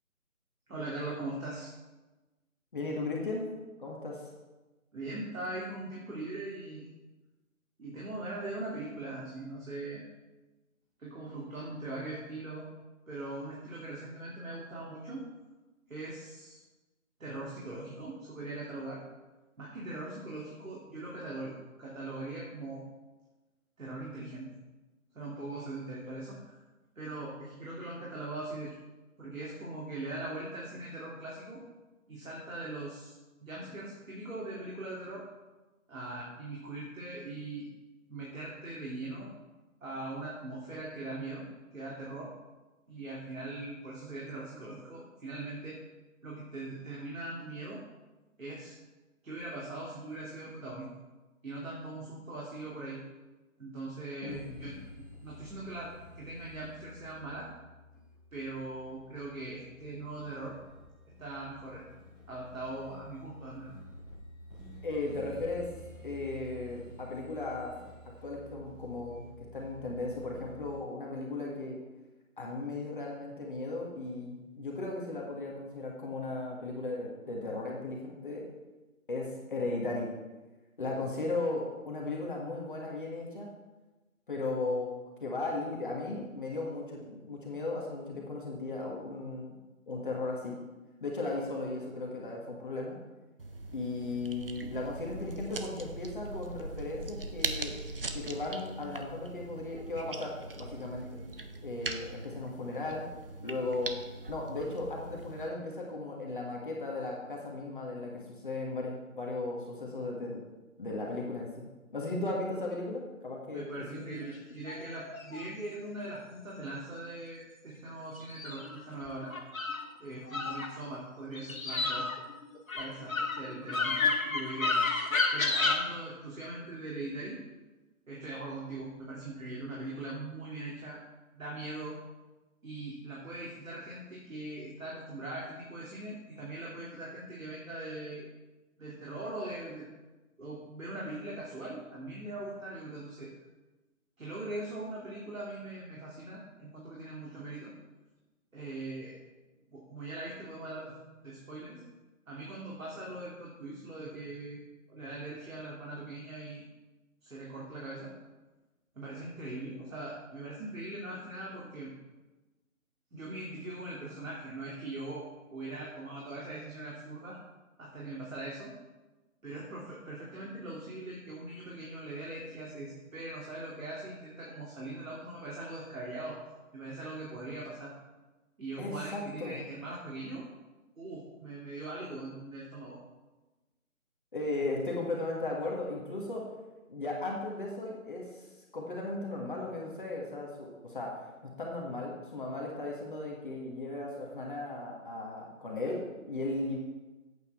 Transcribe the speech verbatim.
Hola Carlos, ¿cómo estás? Bien, ¿y tú, Cristian? ¿Cómo estás? Bien, estaba ahí con un tiempo libre y, y tengo ganas de ver una película, así, no sé, estoy como fluctuando entre varios estilos, pero un estilo que recientemente me ha gustado mucho es terror psicológico, se podría catalogar. Más que terror psicológico, yo lo catalo- catalogaría como terror inteligente. Suena un poco pseudo-intelectual eso, pero es que creo que lo han catalogado así de hecho, porque es como que le da la vuelta al cine de terror clásico y salta de los jumpscares típicos de películas de terror a inmiscuirte y meterte de lleno a una atmósfera que da miedo, que da terror, y al final, por eso sería terror psicológico, finalmente lo que te, te termina dando miedo es qué hubiera pasado si tú hubieras sido el protagonista, y no tanto un susto vacío por ahí. Entonces, Mm. yo no estoy diciendo que, la, que tengan jumpscares sean malas, pero creo que este nuevo terror está mejor adaptado a mi gusto al menos. Eh, ¿te refieres eh, a películas actuales que, como que están en tendencia? Por ejemplo, una película que a mí me dio realmente miedo y yo creo que se la podría considerar como una película de, de terror inteligente es Hereditary. La considero una película muy buena, bien hecha, pero que va al límite. A mí me dio mucho, mucho miedo, hace mucho tiempo no sentía un, un terror así. De hecho, la vi solo y eso creo que también fue un problema. Y la considero inteligente porque empieza con referencias que, que te van adelantando qué, podría, qué va a pasar, básicamente. Eh, empieza en un funeral, luego... No, de hecho, antes del funeral empieza como en la maqueta de la casa misma de la que suceden varios, varios sucesos de, de, de la película en sí. No sé si tú has visto esa película, capaz Me que... pareció increíble. Diría que, la, diría que es una de las puntas de lanza de, de este nuevo cine de terror, de esta nueva ola. Eh, junto a Midsommar, podría ser las dos cabezas del, del gancho, yo diría. Pero hablando exclusivamente de Hereditary, estoy de acuerdo contigo. Me parece increíble. Una película muy bien hecha, da miedo y la puede disfrutar gente que está acostumbrada a este tipo de cine y también la puede disfrutar gente que venga de, del terror o de, de- o ver una película casual. También le va a gustar, yo creo. Entonces que logre eso una película a mí me, me fascina, encuentro que tiene mucho mérito. Eh, como ya la viste, podemos hablar de, de spoilers. A mí cuando pasa lo del plot twist, lo de que le da alergia a la hermana pequeña y se le corta la cabeza, me pareció increíble. O sea, me parece increíble nada más que nada porque yo me identifico con el personaje, no es que yo hubiera tomado toda esa decisión absurda hasta que me pasara eso, pero es perfe- perfectamente plausible que un niño pequeño le dé alergia, se desespere, no sabe lo que hace, intenta como salir del auto, no me parece algo descabellado, me parece algo que podría pasar. Y yo como alguien que tiene Exacto. hermanos pequeños, uh, me, me dio algo en el estómago. Eh, estoy completamente de acuerdo. Incluso ya antes de eso es completamente normal lo que sucede. O sea, su- o sea, no es tan normal. Su mamá le está diciendo de que lleve a su hermana a- a- con él y él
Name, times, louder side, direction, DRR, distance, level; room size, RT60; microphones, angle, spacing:
voice 1, 0.7-1.7 4.9-6.9 7.8-10.1 11.0-12.7 13.1-15.3 15.9-16.6 17.2-19.0 19.6-22.8 23.8-24.5 25.1-26.5 27.0-28.7 29.2-31.6 32.1-33.1 33.4-35.3 35.9-37.7 38.1-39.3 39.8-42.3 42.9-45.8 46.2-47.8 48.4-48.8 49.2-50.9 51.4-53.0 53.6-57.5 58.3-60.6 61.2-61.8 62.3-63.7 113.5-119.3 120.0-122.1 122.7-124.8 125.3-127.4 128.1-131.0 131.3-132.0 132.6-138.3 138.8-139.9 140.4-143.3 144.2-147.7 148.5-149.2 149.7-150.9 151.2-151.8 152.3-154.6 154.9-156.6 157.2-158.1 158.9-161.9 163.1-167.4 167.8-168.7 169.4-176.4 176.7-177.9 178.6-180.4 181.0-183.0, right 2 dB, 65° right, -5 dB, 2.9 m, -41 dB
voice 2, 2.7-3.5 3.8-4.3 54.2-54.7 64.8-65.7 66.0-67.7 68.2-69.2 69.5-71.8 72.4-78.4 79.1-80.1 80.8-83.5 84.3-89.6 89.9-90.6 91.0-92.9 93.7-97.7 98.1-101.2 101.6-103.1 103.4-103.9 104.3-110.4 110.8-111.6 111.9-114.2 178.8-179.6 184.3-186.5 186.9-188.5 188.7-191.2 191.4-196.0 196.3-196.8, left 2 dB, 35° left, -2 dB, 1.6 m, -36 dB
sound 1, 54.3-70.8, left 1 dB, 15° right, 2.3 m, -51 dB
sound 2, 93.4-105.5, right 2 dB, 40° right, 0.7 m, -41 dB
sound 3, 114.5-115.4 118.2-119.8 120.3-121.0 121.3-125.7, left 3 dB, 70° left, 1.8 m, -31 dB
11.5 x 8.4 x 3.6 m, 1.1 s
figure-of-eight pair, 165°, 42 cm